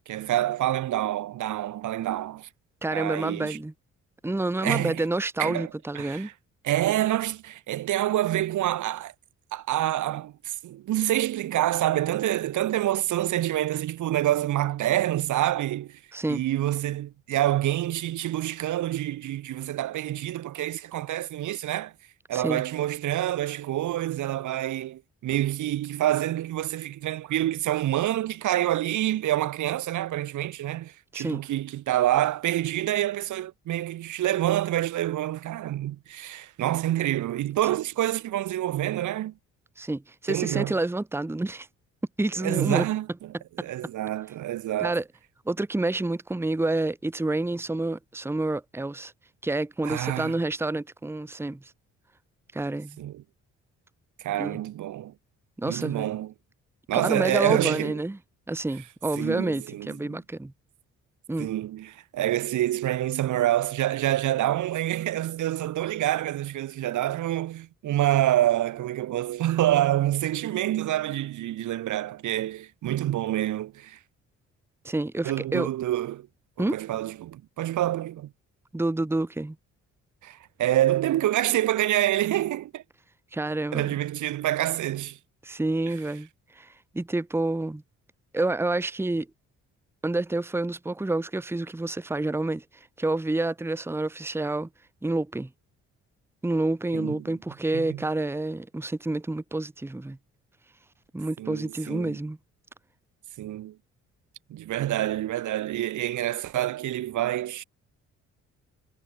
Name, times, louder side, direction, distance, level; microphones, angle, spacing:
voice 1, 0.1-2.5 2.9-3.6 4.6-5.0 5.4-5.7 5.9-6.3 6.6-9.1 9.5-16.0 16.3-21.9 22.3-39.3 40.3-40.8 42.4-45.0 49.8-50.3 53.0-53.2 54.2-55.1 55.7-56.3 56.9-58.0 59.2-60.2 61.4-74.0 75.2-76.3 76.6-78.3 80.2-82.8 83.7-85.2 96.9-97.3 97.7-98.0 101.4-102.2 103.4-103.8 104.5-107.6, right 13 dB, 75° right, 2.1 m, -27 dB
voice 2, 2.8-3.7 4.2-6.3 16.1-16.4 22.3-22.6 31.1-31.4 39.8-41.7 42.2-42.9 43.6-43.7 44.8-45.0 45.4-49.1 49.4-51.7 52.5-53.0 54.4-54.6 55.6-56.1 56.9-58.2 58.5-60.5 61.3-61.5 74.8-75.7 76.6-76.8 78.7-79.6 83.3-83.9 85.4-87.8 88.3-89.3 90.0-94.7 95.0-95.5 96.4-100.2 101.1-102.4, right 2 dB, 10° right, 1.1 m, -28 dB
cardioid pair, 90°, 30 cm